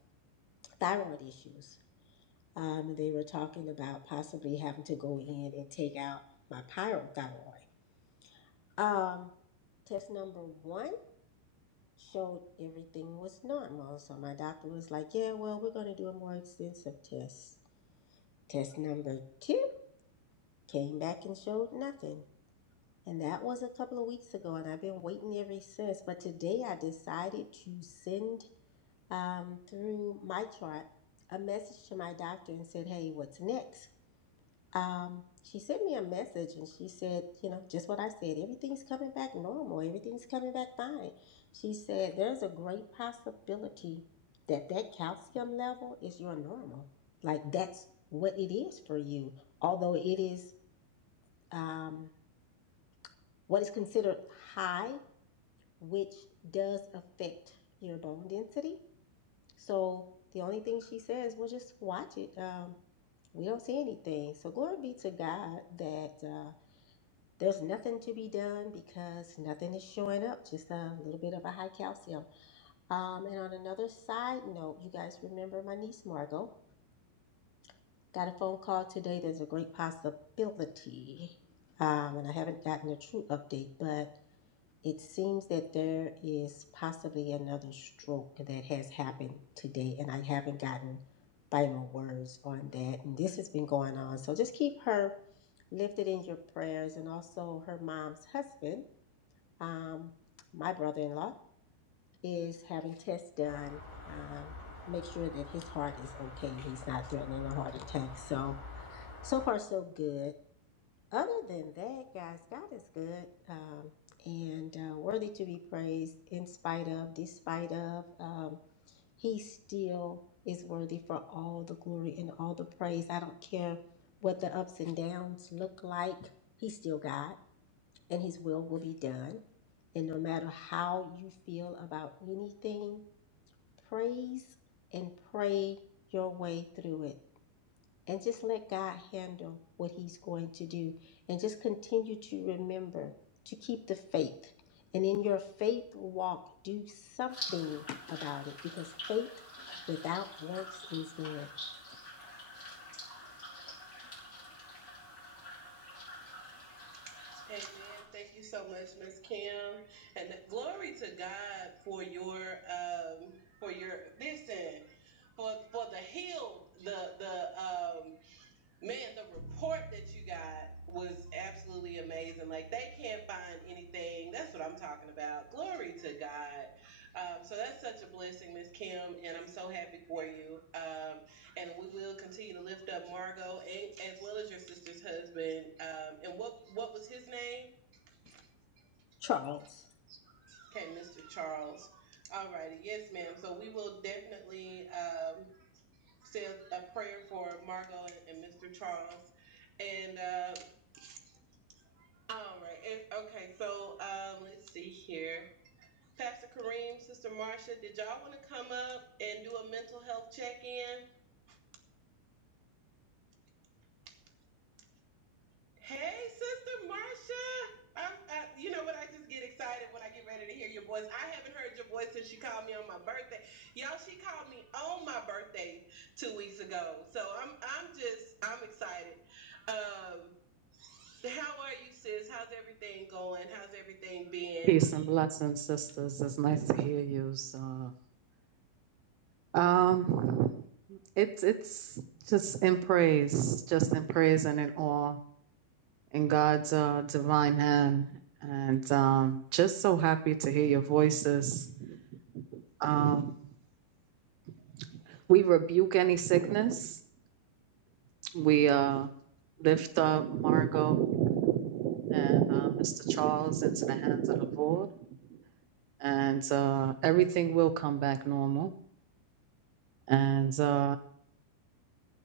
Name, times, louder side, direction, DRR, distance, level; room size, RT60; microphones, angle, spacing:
voice 1, 0.8-1.8 2.6-6.2 6.5-7.6 8.2-8.4 8.8-9.3 9.9-11.0 12.0-17.5 18.5-19.7 20.7-22.2 23.1-28.5 29.1-30.8 31.3-33.9 34.7-44.0 44.5-46.8 47.2-47.8 48.1-49.3 49.6-50.5 51.5-52.1 53.5-55.0 55.8-57.6 57.8-58.8 59.6-60.0 60.3-62.7 63.3-66.5 67.4-76.5 78.1-81.4 81.8-84.1 84.8-91.0 91.5-95.1 95.7-98.8 99.6-100.1 100.5-101.3 102.2-103.8 104.1-104.5 104.9-110.3 111.1-113.9 114.2-118.6 119.2-120.2 120.5-123.8 124.2-126.3 126.6-127.4 128.1-129.4 130.0-133.0 133.9-134.5 134.9-135.8 136.1-137.1 138.1-143.1 143.5-144.5 144.9-146.4 146.6-149.3 149.9-151.5 189.2-189.9, left 11 dB, 80° left, 9 dB, 2.7 m, -37 dB
sound 1, 103.4-109.5, left 2 dB, 55° left, 5.4 m, -47 dB
sound 2, 147.3-158.0, left 1 dB, 15° left, 5.6 m, -47 dB
voice 2, 156.3-168.5 168.8-187.7 188.1-188.5 188.8-188.9 190.1-195.7 196.2-200.7 200.9-201.4 202.0-205.5 205.8-211.0 211.5-211.6 214.1-214.2 215.8-230.3 230.7-234.8, right 6 dB, 60° right, 2 dB, 3.7 m, -42 dB
Bass guitar, 169.3-179.1, right 2 dB, 35° left, 4.7 m, -50 dB
voice 3, 234.7-237.9 239.5-240.5 240.9-245.2 246.1-248.1 248.4-252.0 252.4-253.3 254.7-257.0 258.3-259.1 259.6-264.9 266.0-268.7 270.1-271.0, right 12 dB, 85° right, 11 dB, 3.2 m, -28 dB
12.5 x 8.6 x 7.5 m, 0.66 s
omnidirectional pair, 5.6 m